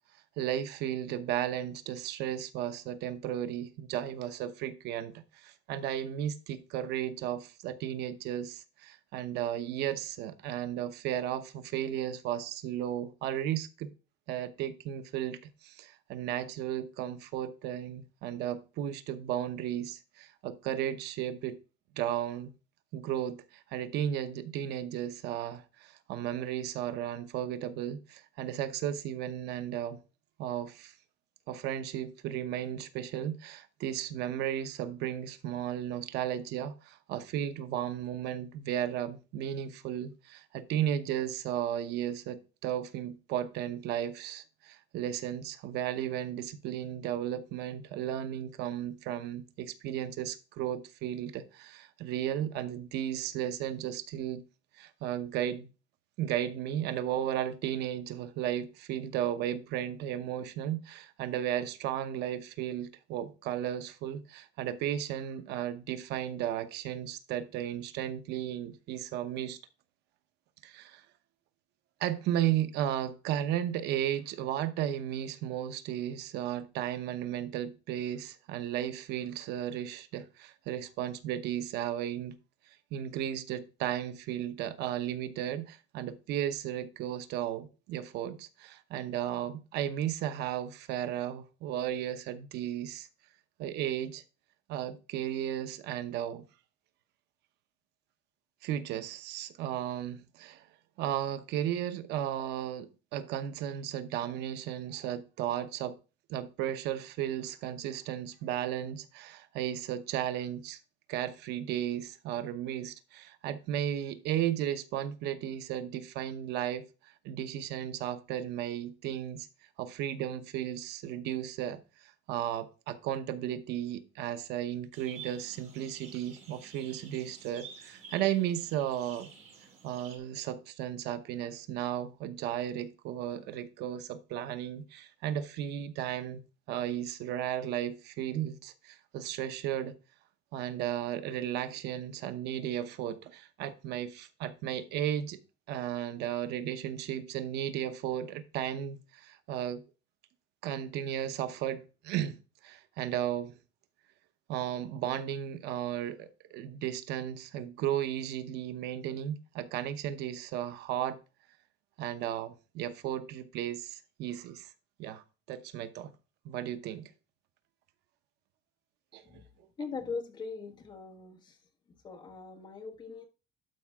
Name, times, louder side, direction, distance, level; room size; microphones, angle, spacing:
voice 1, 0.4-13.9 14.3-21.6 21.9-22.5 22.9-30.0 30.4-30.9 31.5-54.4 54.7-55.7 56.2-69.6 70.6-71.0 72.0-82.4 82.7-93.1 93.6-94.2 94.7-96.4 98.6-100.7 101.0-106.0 106.3-110.8 111.1-119.5 119.8-129.3 129.8-136.4 136.7-139.9 140.5-145.4 145.7-149.8 150.6-153.6 154.5-161.2 162.0-164.7 165.0-166.1 166.4-167.1 169.1-169.4, right 11 dB, 70° right, 0.9 m, -34 dB
sound 1, 124.9-130.2, right 7 dB, 40° right, 2.2 m, -51 dB
voice 2, 169.8-171.6 172.0-173.3, left 4 dB, 25° left, 1.5 m, -40 dB
12.0 x 5.1 x 3.6 m
cardioid pair, 180°, 18 cm